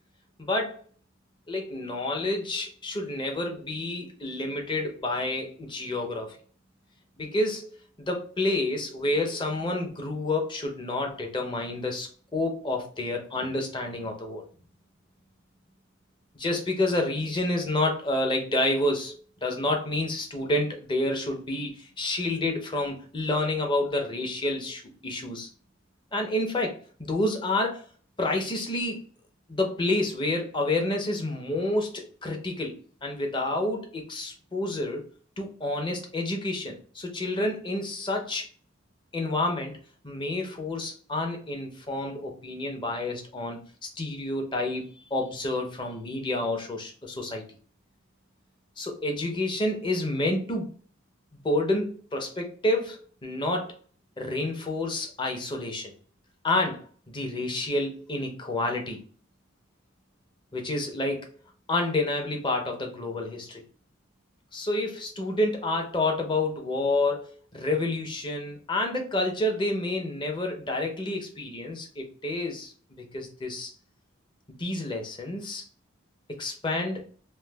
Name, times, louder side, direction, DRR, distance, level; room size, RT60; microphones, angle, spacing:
voice 1, 0.4-0.8 1.5-6.4 7.2-7.7 8.1-14.4 16.3-25.5 26.1-27.8 28.2-29.0 29.5-32.7 33.0-35.1 35.4-38.5 39.1-39.8 40.0-43.6 44.0-47.4 48.8-50.7 51.4-53.7 54.2-55.9 56.4-59.0 60.5-61.3 61.7-63.6 64.5-73.7 74.6-75.6 76.3-77.0, left 2 dB, 25° left, 2 dB, 0.6 m, -29 dB
3.1 x 2.0 x 3.2 m, 0.43 s
head